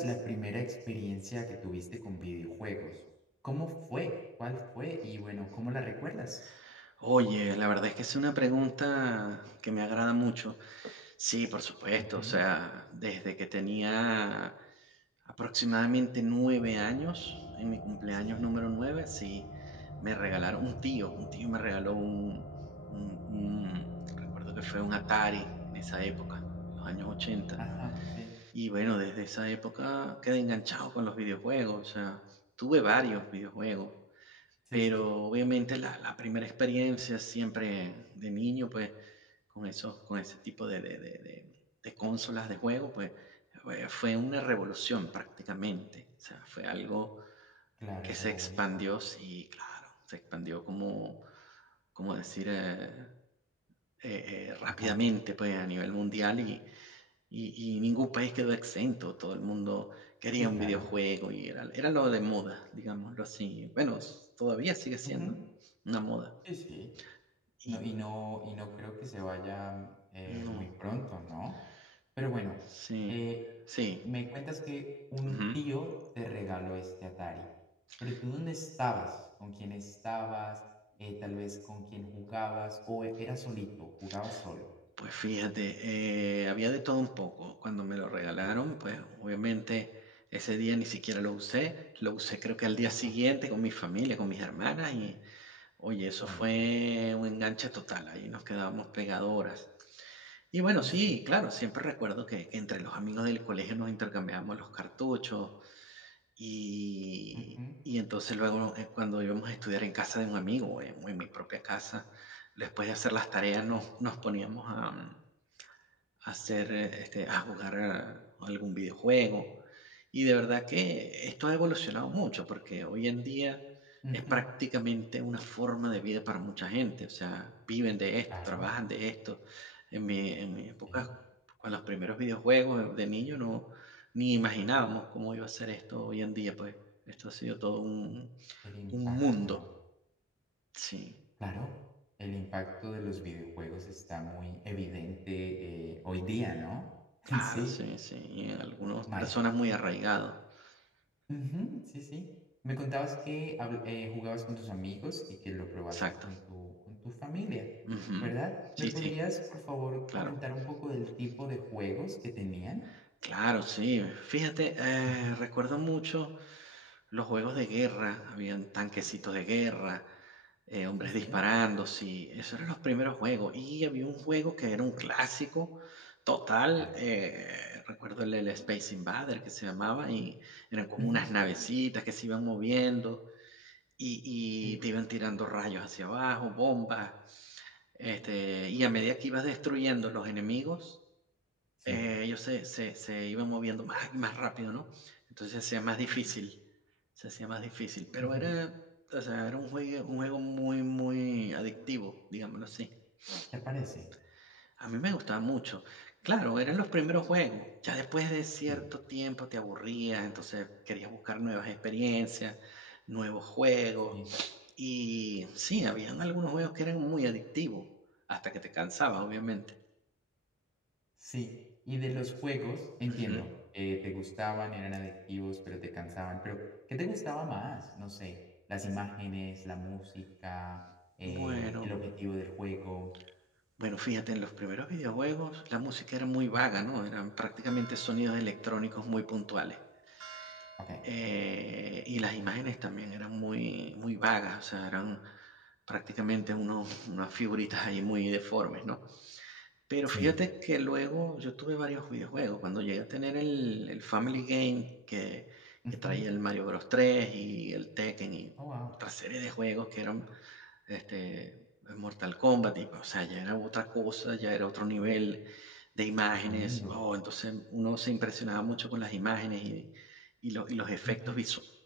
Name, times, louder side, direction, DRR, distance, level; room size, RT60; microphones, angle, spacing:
voice 1, 0.0-3.0 3.4-4.1 4.4-6.4 12.2-12.4 18.2-18.5 27.6-28.3 34.7-35.0 47.8-48.6 54.7-54.9 60.4-60.9 65.1-65.4 66.5-66.9 67.7-71.6 72.2-72.6 73.1-73.4 74.0-74.8 75.1-77.4 78.0-80.6 81.0-84.7 88.4-88.5 92.8-92.9 96.2-96.5 100.8-101.2 107.3-107.7 113.7-113.8 124.0-124.4 128.3-128.7 130.9-131.1 138.6-139.2 139.5-139.6 141.4-141.7 142.2-146.8 147.2-147.7 149.1-149.3 151.3-152.3 152.6-157.7 158.2-162.8 171.0-171.4 176.8-176.9 181.0-181.2 184.6-184.8 191.9-192.0 198.2-198.5 203.5-204.1 208.7-208.8 214.1-214.2 221.2-221.5 221.9-223.5 223.7-226.6 226.9-228.3 228.7-230.8 231.2-233.1 240.9-241.0 250.1-250.3 255.8-256.2 258.6-258.9 266.5-266.9 271.0-271.3, equal, 5° right, 1 dB, 7.0 m, -39 dB
voice 2, 6.7-14.5 15.4-22.4 22.9-23.9 24.3-25.5 25.7-26.4 26.8-27.6 28.0-32.2 32.6-33.9 34.2-34.4 34.7-39.1 39.6-41.5 42.0-43.1 43.5-47.1 48.0-51.6 52.0-53.1 54.0-57.0 57.3-65.3 65.9-66.3 67.0-67.2 67.6-67.8 70.3-70.7 72.8-73.1 73.7-74.0 75.3-75.6 84.2-84.4 85.0-99.6 99.9-107.6 107.9-115.2 115.6-115.8 116.2-119.5 119.7-123.6 124.1-131.1 131.6-136.7 137.1-139.6 140.7-141.1 147.3-150.7 155.9-156.1 157.9-158.3 158.8-159.1 160.1-160.3 163.2-170.4 170.7-191.0 191.9-196.5 197.2-198.8 199.1-202.9 203.2-203.5 204.4-208.8 209.1-217.8 218.3-219.6 223.1-223.4 231.2-231.9 233.8-239.8 240.1-240.6 241.0-255.8 256.0-258.5 259.0-261.5 261.8-271.6, right 2 dB, 60° right, 7 dB, 2.0 m, -34 dB
sound 1, 16.6-28.2, left 1 dB, 45° left, 5.2 m, -42 dB
sound 2, 237.7-244.1, right 5 dB, 75° right, 5.8 m, -53 dB
28.5 x 21.5 x 8.1 m, 0.80 s
head